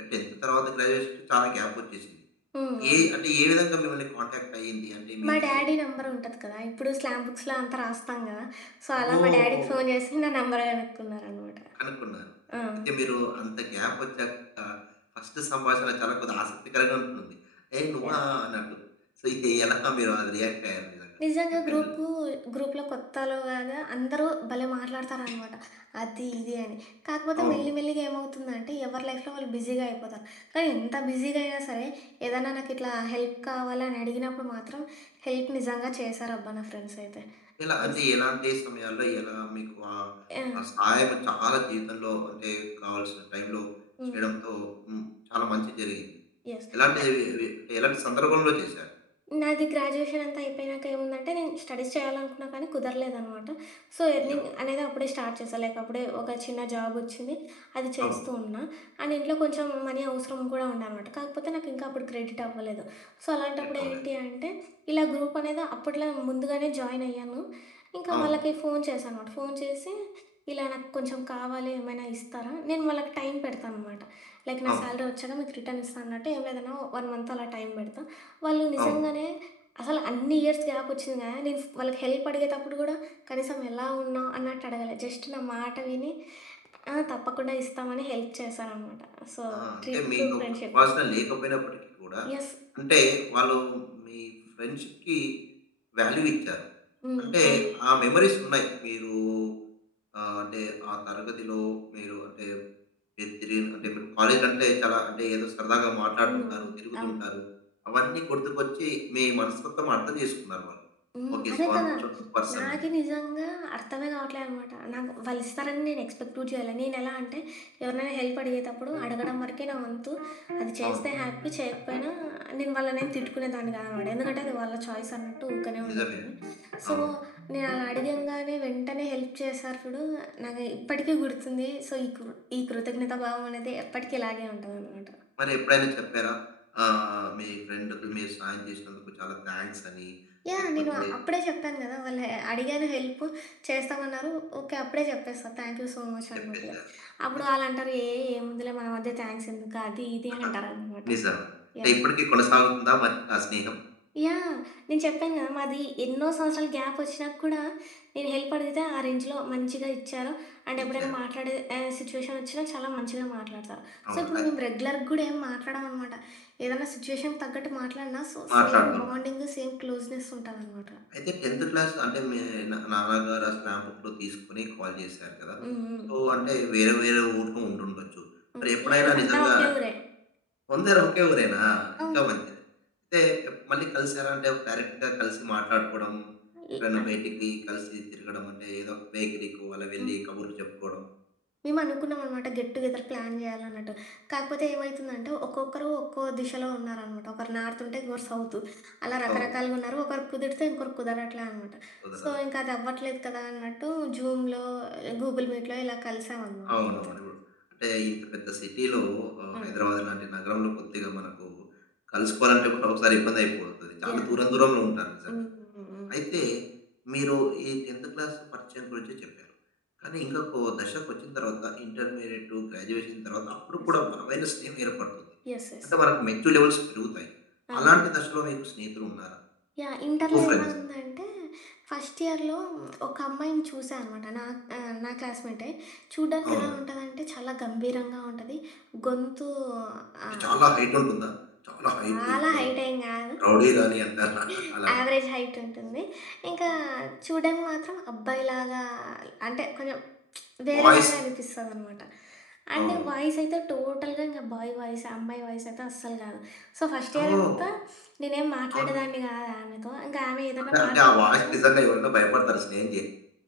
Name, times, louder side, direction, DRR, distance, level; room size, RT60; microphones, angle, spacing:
voice 1, 0.0-2.0 2.8-5.6 9.0-9.7 11.8-12.2 12.9-14.3 14.6-14.7 15.4-17.3 17.7-18.6 19.2-21.1 21.7-21.9 27.4-27.6 37.6-40.1 40.5-43.7 44.1-45.0 45.3-46.1 46.7-48.9 58.0-58.2 63.8-64.0 68.1-68.3 74.7-74.8 78.8-78.9 89.5-90.4 90.7-92.3 92.8-95.3 95.9-96.6 97.2-99.5 100.1-102.6 103.2-107.4 107.9-110.8 111.3-111.8 112.3-112.8 120.8-121.0 125.8-126.2 126.8-127.1 135.4-136.4 136.7-140.1 140.9-141.1 146.5-146.8 150.4-150.5 151.1-151.5 151.8-153.8 161.0-161.1 164.0-164.4 168.5-169.0 171.1-175.6 176.1-178.0 178.6-179.7 180.7-182.4 183.1-186.3 186.8-191.0 199.3-199.4 202.0-202.3 206.7-207.3 207.8-211.6 212.1-215.3 216.1-216.6 217.1-218.4 218.7-219.1 220.0-225.1 225.9-227.3 227.7-229.4 230.3-230.6 236.5-236.7 240.4-241.3 241.7-242.7 243.4-244.9 250.7-251.1 252.7-253.1 257.1-257.6 258.7-259.0 260.7-263.0, left 4 dB, 90° left, 4 dB, 0.9 m, -26 dB
voice 2, 2.5-3.0 5.2-11.6 12.5-12.9 18.0-18.2 19.5-19.8 21.2-37.2 37.8-37.9 40.3-40.7 44.0-44.2 46.4-46.8 49.3-64.5 64.9-70.1 70.5-79.5 79.8-86.6 86.9-90.7 92.2-92.5 97.0-97.7 103.8-103.9 106.2-107.2 111.1-112.0 112.5-126.3 126.6-135.1 140.4-151.2 151.7-152.0 154.1-171.0 175.6-176.1 178.5-179.9 182.0-182.4 186.5-187.5 190.0-190.1 191.6-207.0 209.5-209.8 214.1-214.5 215.3-216.1 223.8-223.9 225.5-225.9 227.7-228.0 229.8-240.5 242.0-243.4 244.5-250.0 250.6-257.8 258.2-261.6, equal, ahead, 2 dB, 0.6 m, -32 dB
sound 1, 118.9-120.7 121.1-122.3 123.0-123.4 123.6-127.1 127.4-128.2, right 1 dB, 85° right, 0.8 m, -40 dB
6.5 x 5.8 x 2.5 m, 0.70 s
head